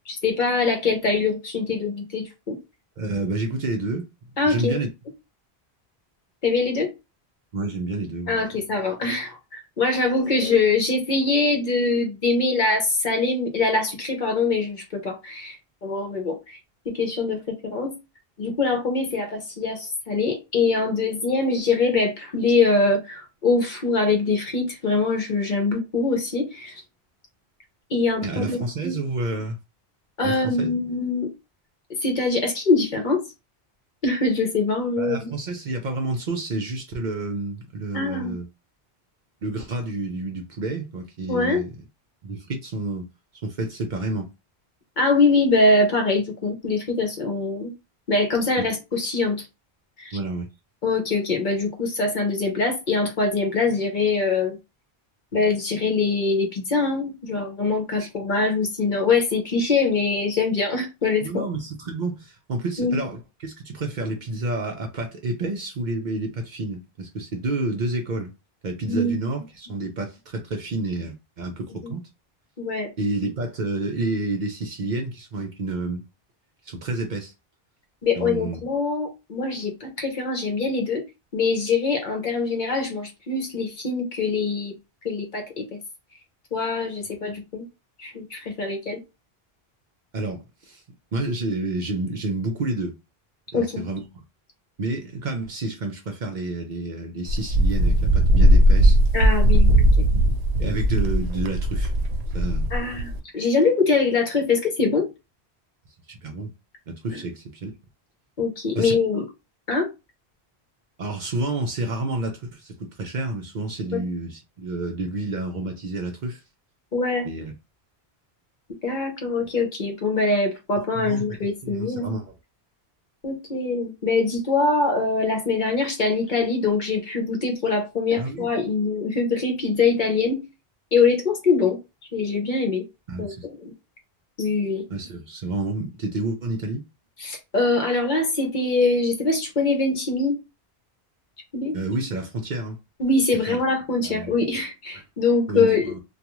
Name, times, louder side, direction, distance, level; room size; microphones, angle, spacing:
voice 1, 0.1-2.6 4.4-4.8 6.4-6.9 8.3-16.6 16.9-17.9 18.4-26.8 27.9-29.0 30.2-31.3 32.0-33.2 34.0-35.3 37.9-38.3 41.3-41.6 45.0-47.7 48.1-49.5 50.0-50.2 50.8-54.6 55.3-61.4 62.8-63.0 68.9-69.2 71.8-71.9 72.6-72.9 78.0-81.0 81.3-84.7 85.0-85.8 86.5-87.7 88.0-89.0 93.5-93.8 99.1-100.1 102.7-105.1 107.1-107.2 108.4-109.2 109.7-109.9 113.9-114.0 116.9-117.3 118.8-122.1 123.2-130.4 130.9-131.8 132.1-132.8 133.2-133.3 133.6-133.7 134.4-134.8 137.2-140.4 141.5-141.8 143.0-145.9, left 3 dB, 55° left, 0.8 m, -23 dB
voice 2, 3.0-4.1 4.5-4.9 7.5-8.4 28.2-29.6 30.2-30.7 35.0-38.5 39.4-41.8 42.2-43.1 43.4-44.3 48.6-48.7 50.1-50.5 58.0-58.1 61.2-68.3 68.6-72.0 73.0-76.0 76.6-77.3 78.1-78.6 90.1-90.8 91.1-93.0 93.5-94.2 94.8-99.0 100.6-101.9 102.3-102.7 106.1-106.5 106.9-107.7 108.7-108.9 111.0-116.4 117.2-117.5 120.9-122.3 128.2-128.5 133.1-133.5 134.9-136.9 141.7-142.8 143.5-143.6 144.0-144.3 145.5-146.0, right 2 dB, 55° right, 0.6 m, -29 dB
Wind, 97.3-103.2, right 1 dB, 85° right, 0.8 m, -18 dB
2.4 x 2.3 x 2.9 m
omnidirectional pair, 1.1 m